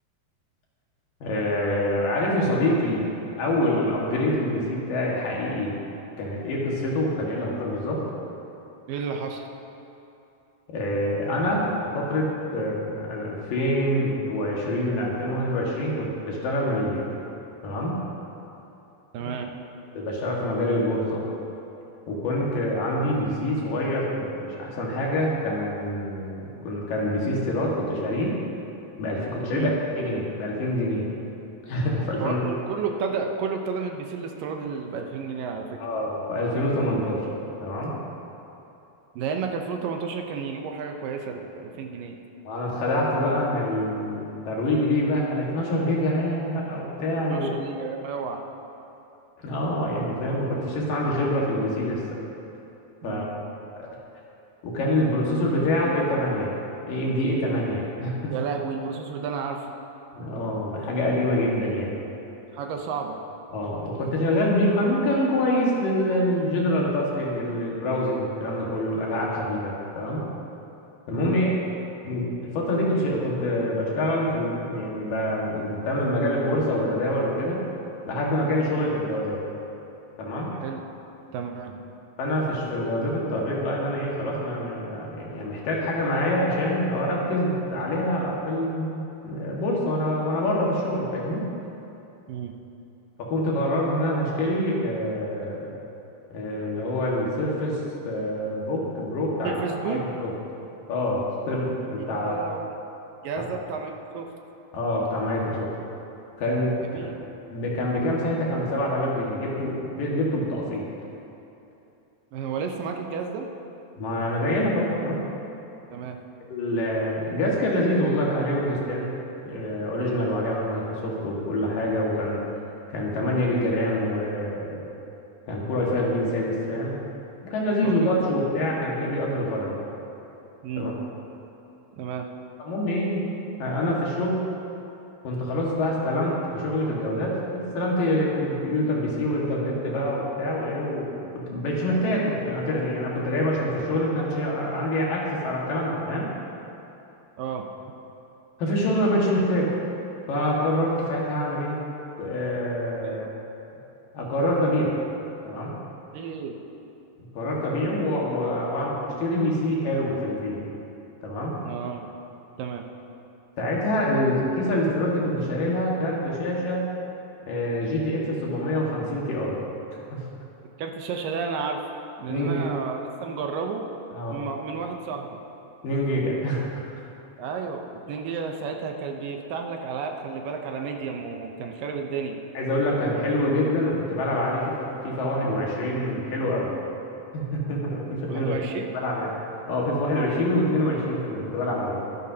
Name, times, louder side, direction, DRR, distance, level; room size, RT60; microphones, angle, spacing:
voice 1, 1.2-3.0 3.4-5.7 6.2-8.0 10.7-17.0 17.6-18.0 19.9-21.2 22.1-28.3 29.0-29.7 30.0-31.1 31.7-32.4 35.8-37.3 37.6-37.9 42.5-47.5 49.4-52.0 53.0-53.3 54.6-56.5 56.9-58.3 60.1-61.9 63.5-70.2 71.1-71.5 72.0-77.6 78.1-79.4 80.2-80.5 82.2-91.5 93.2-95.8 96.3-100.3 100.9-102.4 104.7-105.7 106.4-106.7 107.5-110.8 114.0-115.2 116.5-119.1 119.5-122.4 122.9-124.8 125.5-127.0 127.5-129.8 130.8-130.9 132.6-133.2 133.6-134.4 135.2-146.3 148.6-149.7 150.3-151.8 152.2-153.3 154.1-155.0 155.4-155.8 157.4-160.6 161.2-161.6 163.6-166.9 167.5-169.6 170.1-170.2 172.3-172.7 174.1-174.4 175.8-176.9 182.6-186.7 187.3-188.6 188.9-189.4 189.7-192.0, left 1 dB, 75° left, -4 dB, 3.5 m, -26 dB
voice 2, 8.9-9.5 19.1-19.5 29.5-29.7 32.2-35.8 39.2-42.2 47.3-48.4 53.0-53.3 58.3-59.7 62.5-63.2 71.1-71.4 78.8-79.0 80.6-80.8 81.3-81.8 92.3-92.5 99.4-100.0 102.0-102.7 103.2-104.3 106.9-107.2 112.3-113.5 115.9-116.2 127.8-128.1 130.6-130.9 132.0-132.3 147.4-147.6 153.0-153.3 156.1-156.6 161.6-162.1 162.6-162.9 170.8-171.9 172.2-173.9 174.3-175.3 177.4-182.4 188.3-188.9, right 5 dB, 80° right, 3 dB, 2.5 m, -32 dB
21.5 x 11.0 x 2.9 m, 2.9 s
omnidirectional pair, 4.0 m